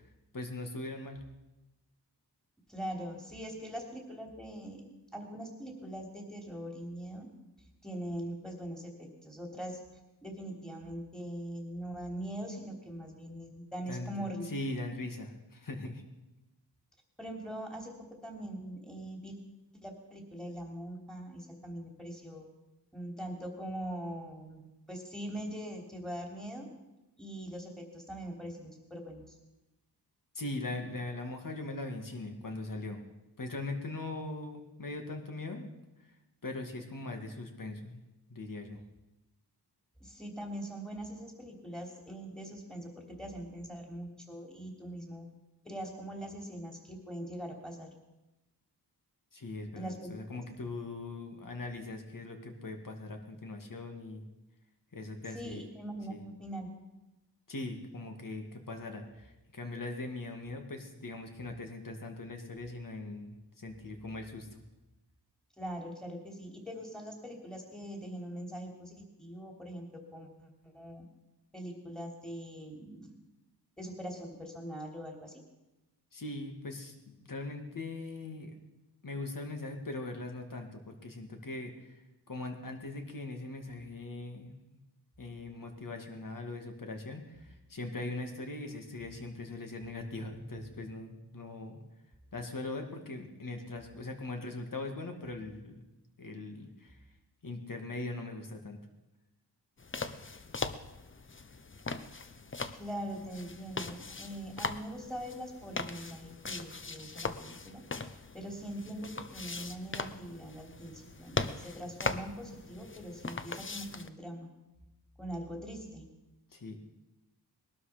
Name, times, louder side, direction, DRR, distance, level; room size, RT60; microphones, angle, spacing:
voice 1, 0.3-1.2 13.9-16.0 30.3-33.0 33.4-35.7 36.4-38.0 38.3-38.8 49.3-54.2 54.9-55.6 56.1-56.2 57.5-64.6 76.1-78.5 79.0-82.0 82.3-84.5 85.2-91.8 92.3-95.8 96.2-97.0 97.4-98.8 116.5-116.8, left 2 dB, 50° left, 4 dB, 2.3 m, -40 dB
voice 2, 2.7-4.8 5.1-7.3 7.8-9.8 10.2-14.5 17.2-17.9 18.2-19.3 19.8-22.5 22.9-24.6 24.9-26.7 27.2-29.2 40.0-45.3 45.6-47.9 49.7-50.1 55.3-56.7 65.6-71.0 71.5-73.2 73.8-75.4 102.7-107.8 108.3-114.5 115.2-116.1, right 1 dB, ahead, 1 dB, 3.3 m, -42 dB
sound 1, 99.8-114.1, left 4 dB, 30° left, 0.8 m, -40 dB
20.5 x 12.5 x 5.2 m, 1.0 s
wide cardioid pair, 100°, 41 cm